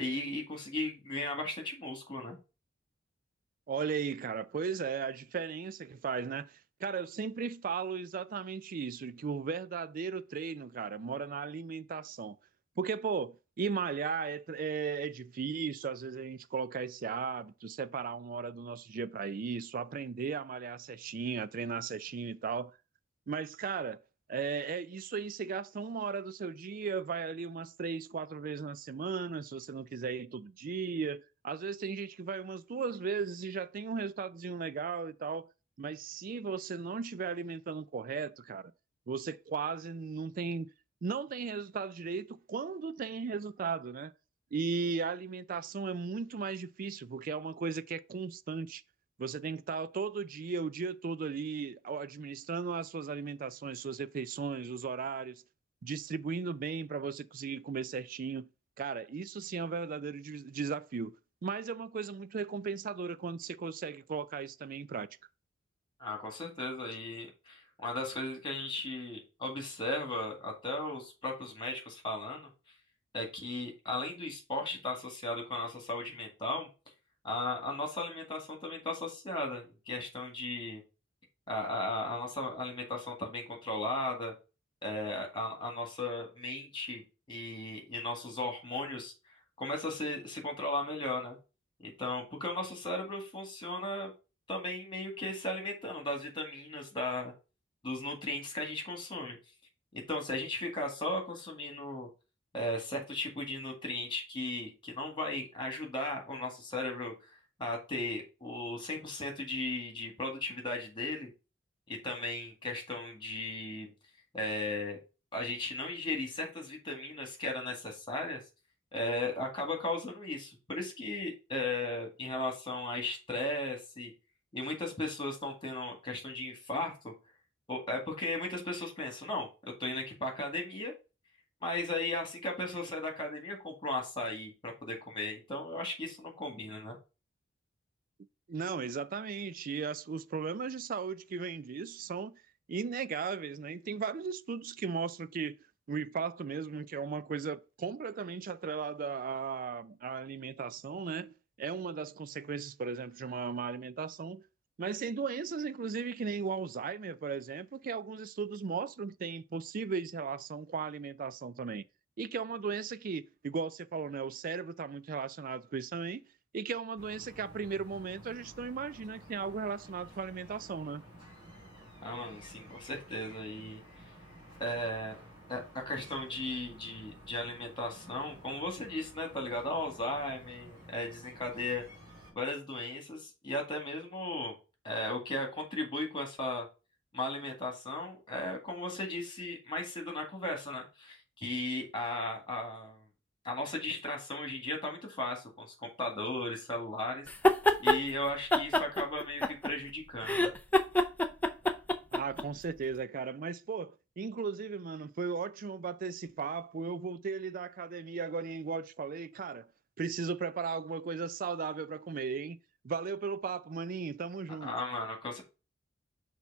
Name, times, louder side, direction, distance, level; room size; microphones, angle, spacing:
voice 1, 0.0-2.4 66.0-72.5 73.1-76.7 77.2-80.8 81.5-84.3 84.8-87.0 87.3-89.1 89.6-91.4 91.8-94.1 94.5-97.3 97.8-99.4 99.9-102.1 102.5-107.1 107.6-111.3 111.9-113.9 114.3-115.0 115.3-118.4 118.9-124.1 124.5-127.1 127.7-130.9 131.6-137.0 172.0-173.8 174.6-175.2 175.5-181.8 182.4-184.5 184.8-186.7 187.1-193.0 193.4-197.2 197.8-200.5 214.6-215.4, left 2 dB, 25° left, 1.9 m, -36 dB
voice 2, 3.7-12.4 12.8-22.7 23.3-24.0 24.3-35.5 35.8-38.7 39.1-40.7 41.0-44.1 44.5-48.8 49.2-55.3 55.8-58.5 58.8-61.1 61.4-65.1 138.5-142.3 142.7-145.6 145.9-154.4 154.8-161.8 162.2-166.2 166.5-171.0 202.1-209.6 210.0-212.6 212.8-214.7, right 5 dB, 45° right, 0.4 m, -36 dB
sound 1, 167.0-182.3, equal, 25° right, 3.5 m, -53 dB
sound 2, 197.3-198.0 198.5-199.9 200.2-202.4, left 1 dB, 10° left, 0.5 m, -26 dB
6.2 x 2.8 x 5.4 m
head